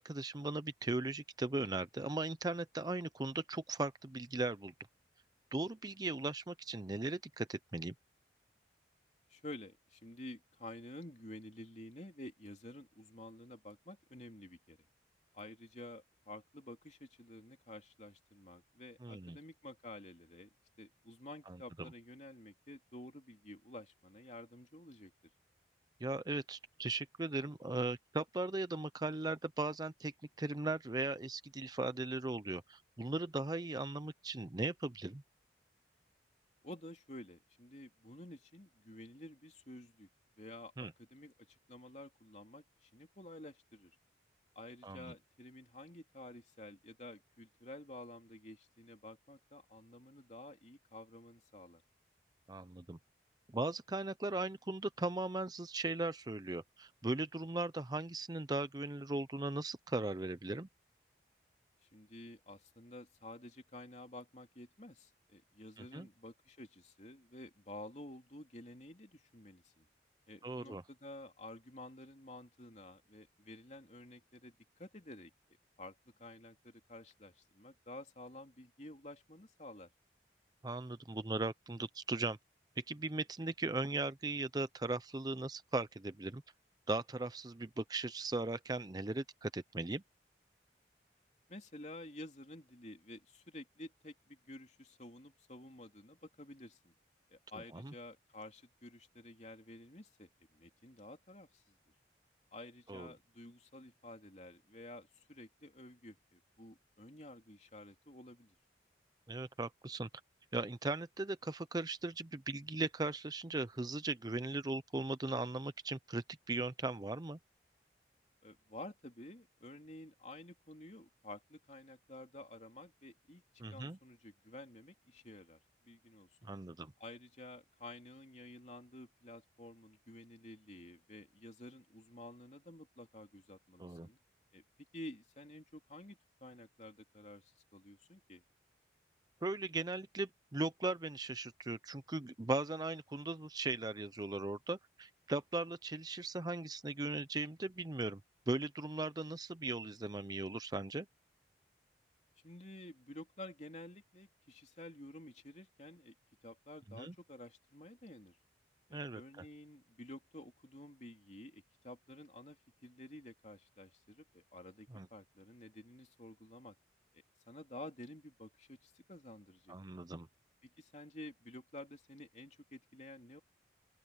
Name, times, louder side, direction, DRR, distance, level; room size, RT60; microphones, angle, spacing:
voice 1, 0.0-4.7 5.5-7.9 19.0-19.4 21.5-21.9 26.0-35.2 40.8-40.9 44.8-45.1 52.5-53.0 53.5-60.7 65.8-66.1 70.4-70.8 80.6-82.4 82.8-86.4 86.9-90.0 97.7-97.9 102.9-103.1 109.3-110.1 110.5-117.4 123.6-124.0 126.4-126.9 133.8-134.1 139.4-148.2 148.5-151.1 156.9-157.1 158.9-159.4 164.9-165.1 169.7-170.3, right 2 dB, 20° right, 0.5 m, -38 dB
voice 2, 9.3-14.8 15.3-20.5 20.8-25.1 36.6-40.1 40.4-44.0 44.5-51.8 61.9-69.9 70.3-79.9 91.5-96.9 97.3-101.7 102.5-108.5 118.4-126.5 127.0-134.2 134.5-134.6 134.9-138.4 152.4-156.1 156.4-158.4 158.9-166.7 167.5-169.8 170.6-173.4, left 1 dB, 40° left, 3.2 m, -52 dB
open air
head